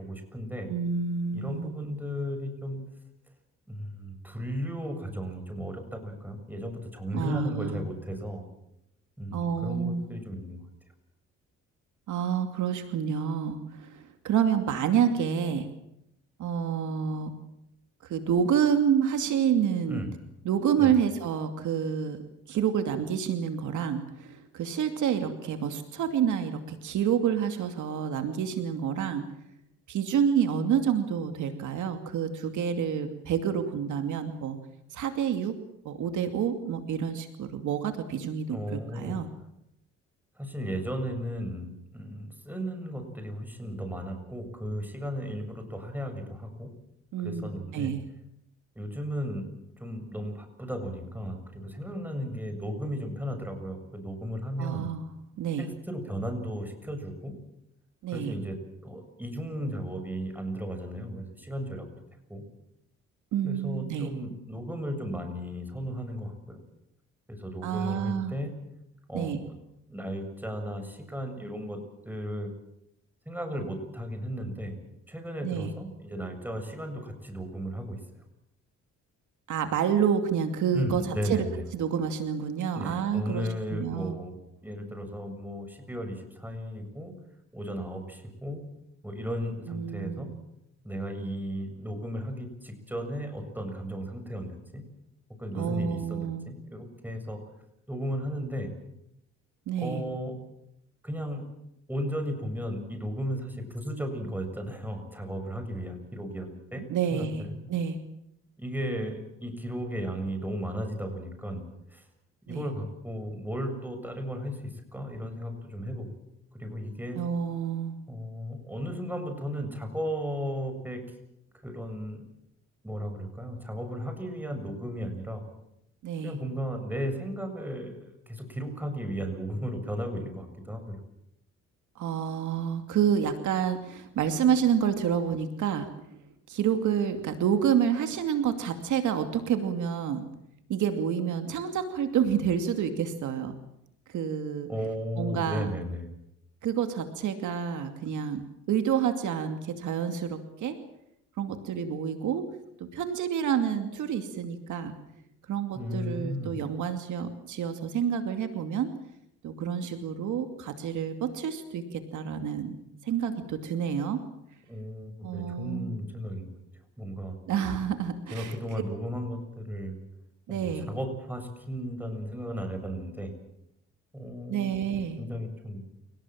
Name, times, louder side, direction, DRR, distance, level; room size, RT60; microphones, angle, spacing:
voice 1, 0.0-0.7 1.3-2.8 3.7-8.4 9.2-10.6 19.9-20.1 20.8-20.9 38.5-39.2 40.4-46.7 47.2-47.9 48.8-49.5 49.8-54.9 55.6-57.4 58.1-58.6 58.8-61.9 62.3-62.4 63.4-66.6 67.3-68.5 69.1-69.5 69.9-71.8 72.0-72.5 73.3-74.8 75.1-78.0 80.7-81.6 82.7-84.4 84.6-87.1 87.5-88.6 89.0-90.3 90.8-94.8 95.4-97.4 97.9-98.7 99.8-100.3 101.0-101.5 101.9-106.8 107.1-107.6 108.6-112.1 112.5-116.1 116.5-117.2 118.1-121.0 121.6-122.2 122.8-125.4 126.2-131.0 144.7-146.1 155.7-156.6 164.7-166.5 167.0-167.4 168.3-170.0 170.5-173.3 174.1-174.9 175.2-175.8, equal, 5° right, 6 dB, 7.2 m, -35 dB
voice 2, 0.7-1.8 7.1-7.8 9.3-10.2 12.1-15.7 16.4-17.3 18.0-20.0 20.4-22.2 22.5-29.2 29.9-34.6 34.9-35.6 35.8-39.3 47.1-48.0 54.6-55.1 55.4-55.7 58.0-58.4 63.3-64.1 67.6-68.3 69.1-69.4 75.4-75.7 79.5-81.0 81.3-81.4 81.7-84.2 89.7-90.4 95.5-96.5 99.7-100.0 106.9-108.0 112.5-112.7 117.2-118.0 126.0-126.4 132.0-135.9 136.5-140.3 140.7-143.6 144.1-144.7 145.2-145.7 146.6-150.8 151.4-152.5 152.8-154.9 155.5-158.9 159.4-162.8 163.0-164.2 165.2-166.0 167.5-168.5 170.5-170.9 174.5-175.2, right 8 dB, 75° right, 7 dB, 2.6 m, -28 dB
29.5 x 18.0 x 7.6 m, 0.80 s
cardioid pair, 90°, 30 cm